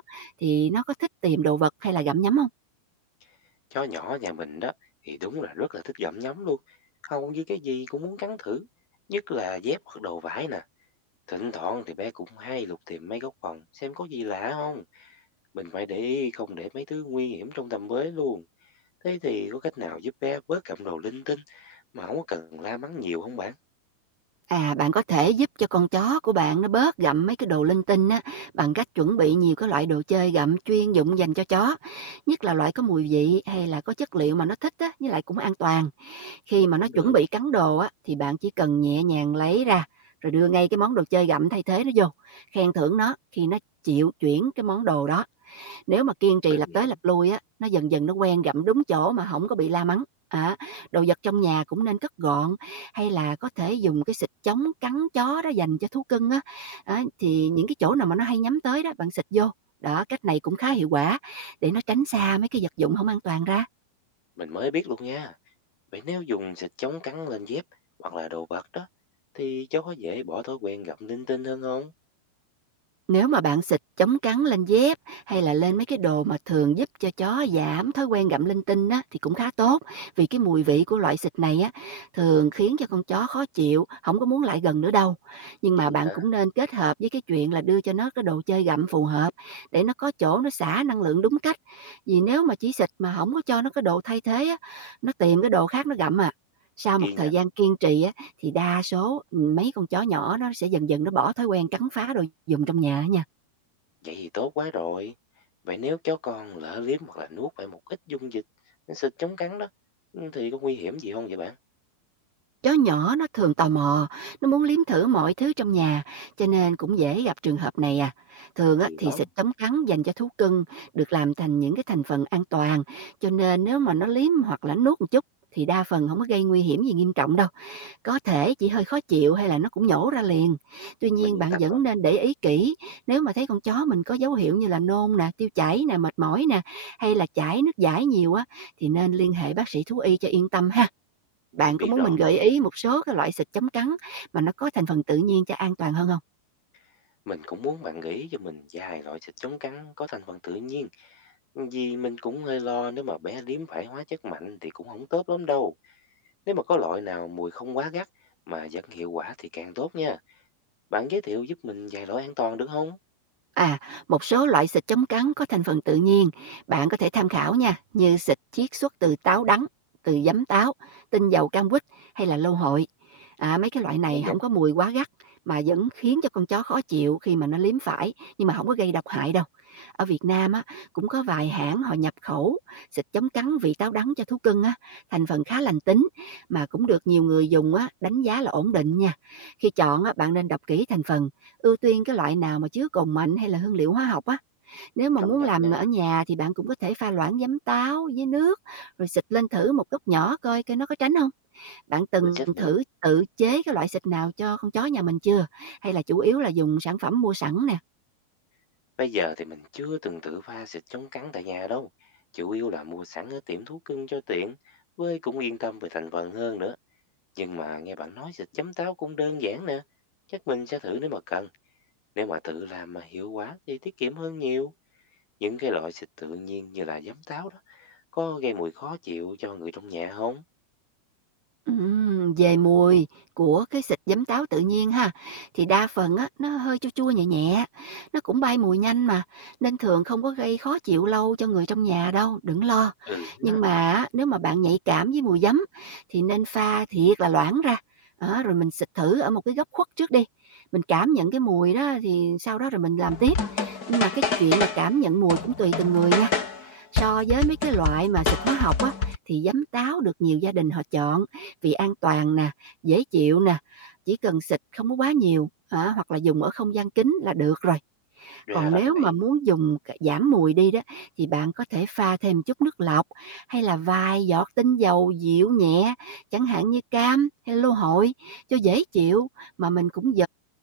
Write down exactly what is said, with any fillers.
thì nó có thích tìm đồ vật hay là gặm nhấm không? Chó nhỏ nhà mình đó thì đúng là rất là thích gặm nhấm luôn. Hầu như cái gì cũng muốn cắn thử, nhất là dép hoặc đồ vải nè. Thỉnh thoảng thì bé cũng hay lục tìm mấy góc phòng xem có gì lạ không. Mình phải để ý không để mấy thứ nguy hiểm trong tầm với luôn. Thế thì có cách nào giúp bé bớt cầm đồ linh tinh mà không có cần la mắng nhiều không bạn? À, bạn có thể giúp cho con chó của bạn nó bớt gặm mấy cái đồ linh tinh á, bằng cách chuẩn bị nhiều cái loại đồ chơi gặm chuyên dụng dành cho chó, nhất là loại có mùi vị hay là có chất liệu mà nó thích á, với lại cũng an toàn. Khi mà nó Cũng chuẩn được, bị cắn đồ á, thì bạn chỉ cần nhẹ nhàng lấy ra, rồi đưa ngay cái món đồ chơi gặm thay thế nó vô, khen thưởng nó khi nó chịu chuyển cái món đồ đó. Nếu mà kiên trì mình lặp tới hiểu. lặp lui á, nó dần dần nó quen gặm đúng chỗ mà không có bị la mắng. Á, đồ vật trong nhà cũng nên cất gọn, hay là có thể dùng cái xịt chống cắn chó đó dành cho thú cưng á. Á, thì những cái chỗ nào mà nó hay nhắm tới đó, bạn xịt vô. Đó, cách này cũng khá hiệu quả để nó tránh xa mấy cái vật dụng không an toàn ra. Mình mới biết luôn nha. Vậy nếu dùng xịt chống cắn lên dép hoặc là đồ vật đó thì cháu có dễ bỏ thói quen gặm linh tinh hơn không? Nếu mà bạn xịt chống cắn lên dép hay là lên mấy cái đồ mà thường giúp cho chó giảm thói quen gặm linh tinh á, thì cũng khá tốt, vì cái mùi vị của loại xịt này á thường khiến cho con chó khó chịu, không có muốn lại gần nữa đâu. Nhưng mà Thiệt bạn hả? cũng nên kết hợp với cái chuyện là đưa cho nó cái đồ chơi gặm phù hợp để nó có chỗ nó xả năng lượng đúng cách. Vì nếu mà chỉ xịt mà không có cho nó cái đồ thay thế á, nó tìm cái đồ khác nó gặm à. Sau một Ghi thời nhận. gian kiên trì á, thì đa số, mấy con chó nhỏ nó sẽ dần dần nó bỏ thói quen cắn phá đồ dùng trong nhà á nha. Vậy thì tốt quá rồi. Vậy nếu chó con lỡ liếm hoặc là nuốt phải một ít dung dịch xịt chống cắn đó ừ, thì có nguy hiểm gì không vậy bạn? Chó nhỏ nó thường tò mò, nó muốn liếm thử mọi thứ trong nhà, cho nên cũng dễ gặp trường hợp này à. Thường á, Thì thì đó, xịt chống cắn dành cho thú cưng được làm thành những cái thành phần an toàn, cho nên nếu mà nó liếm hoặc là nuốt một chút thì đa phần không có gây nguy hiểm gì nghiêm trọng đâu. Có thể chỉ hơi khó chịu hay là nó cũng nhổ ra liền. Tuy mình nhiên yên bạn tâm rồi. vẫn nên để ý kỹ, nếu mà thấy con chó mình có dấu hiệu như là nôn nè, tiêu chảy nè, mệt mỏi nè, hay là chảy nước dãi nhiều á, thì nên liên hệ bác sĩ thú y cho yên tâm ha. Bạn có Biết muốn mình rồi. gợi ý một số cái loại xịt chống cắn mà nó có thành phần tự nhiên cho an toàn hơn không? Mình cũng muốn bạn nghĩ cho mình vài loại xịt chống cắn có thành phần tự nhiên. Vì mình cũng hơi lo nếu mà bé liếm phải hóa chất mạnh thì cũng không tốt lắm đâu. Nếu mà có loại nào mùi không quá gắt mà vẫn hiệu quả thì càng tốt nha. Bạn giới thiệu giúp mình vài loại an toàn được không? À, một số loại xịt chống cắn có thành phần tự nhiên, bạn có thể tham khảo nha, như xịt chiết xuất từ táo đắng, từ giấm táo, tinh dầu cam quýt hay là lâu hội. À, mấy cái loại này Hay vậy? không có mùi quá gắt mà vẫn khiến cho con chó khó chịu khi mà nó liếm phải, nhưng mà không có gây độc hại đâu. Ở Việt Nam á, cũng có vài hãng họ nhập khẩu xịt chống cắn vị táo đắng cho thú cưng á, thành phần khá lành tính mà cũng được nhiều người dùng á đánh giá là ổn định nha. Khi chọn á, bạn nên đọc kỹ thành phần, ưu tiên cái loại nào mà chứa cồn mạnh hay là hương liệu hóa học á. Nếu mà Công muốn nhận làm nha. ở nhà thì bạn cũng có thể pha loãng giấm táo với nước, rồi xịt lên thử một góc nhỏ coi coi nó có tránh không. Bạn Mình từng sẽ thử. thử tự chế cái loại xịt nào cho con chó nhà mình chưa? Hay là chủ yếu là dùng sản phẩm mua sẵn nè? Bây giờ thì mình chưa từng tự pha xịt chống cắn tại nhà đâu. Chủ yếu là mua sẵn ở tiệm thú cưng cho tiện, với cũng yên tâm về thành phần hơn nữa. Nhưng mà nghe bạn nói xịt chấm táo cũng đơn giản nè. Chắc mình sẽ thử nếu mà cần. Nếu mà tự làm mà hiệu quả thì tiết kiệm hơn nhiều. Những cái loại xịt tự nhiên như là giấm táo đó, có gây mùi khó chịu cho người trong nhà không? Ừm, về mùi của cái xịt giấm táo tự nhiên ha, thì đa phần á, nó hơi chua chua nhẹ nhẹ, nó cũng bay mùi nhanh mà, nên thường không có gây khó chịu lâu cho người trong nhà đâu, đừng lo. Ừ Nhưng ha, mà á, nếu mà bạn nhạy cảm với mùi giấm thì nên pha thiệt là loãng ra, đó, rồi mình xịt thử ở một cái góc khuất trước đi. Mình cảm nhận cái mùi đó thì sau đó rồi mình làm tiếp. Nhưng mà cái chuyện mà cảm nhận mùi cũng tùy từng người nha. So với mấy cái loại mà xịt hóa học á, thì giấm táo được nhiều gia đình họ chọn vì an toàn nè, dễ chịu nè, chỉ cần xịt không có quá nhiều, á, hoặc là dùng ở không gian kín là được rồi. ra Còn là nếu mà vậy. muốn dùng c giảm mùi đi đó, thì bạn có thể pha thêm chút nước lọc hay là vài giọt tinh dầu dịu nhẹ, chẳng hạn như cam hay lô hội cho dễ chịu, mà mình cũng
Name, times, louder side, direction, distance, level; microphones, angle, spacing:
voice 1, 0.0-2.5 24.5-39.8 40.2-50.0 50.3-59.5 59.8-63.7 73.1-96.3 96.8-103.2 112.6-125.2 125.5-140.9 141.5-146.2 163.6-169.7 170.0-194.4 194.7-207.8 231.7-247.8 248.2-256.3 256.6-267.8 268.2-280.3, right 8 dB, 60° right, 1.5 m, -23 dB
voice 2, 3.7-4.7 5.0-6.8 7.0-8.7 9.1-10.6 11.3-15.2 15.6-18.4 19.0-23.6 36.9-37.2 46.5-46.9 64.4-65.4 65.9-67.6 68.0-68.9 69.4-71.9 85.8-86.3 97.0-97.3 104.0-105.1 105.7-107.8 108.1-108.4 108.9-109.7 110.1-111.6 118.8-119.3 131.2-131.8 141.7-142.2 147.3-155.7 156.5-158.1 158.5-160.2 160.9-163.0 174.1-174.4 195.2-195.8 202.2-202.7 209.0-211.9 212.3-216.8 217.4-219.8 220.5-221.5 222.2-224.7 225.4-230.4 243.1-243.6 268.5-269.2, left 5 dB, 60° left, 7.2 m, -31 dB
sound 1, 253.1-254.9 255.3-256.6 257.0-259.2, left 5 dB, 30° left, 1.9 m, -26 dB
omnidirectional pair, 4.8 m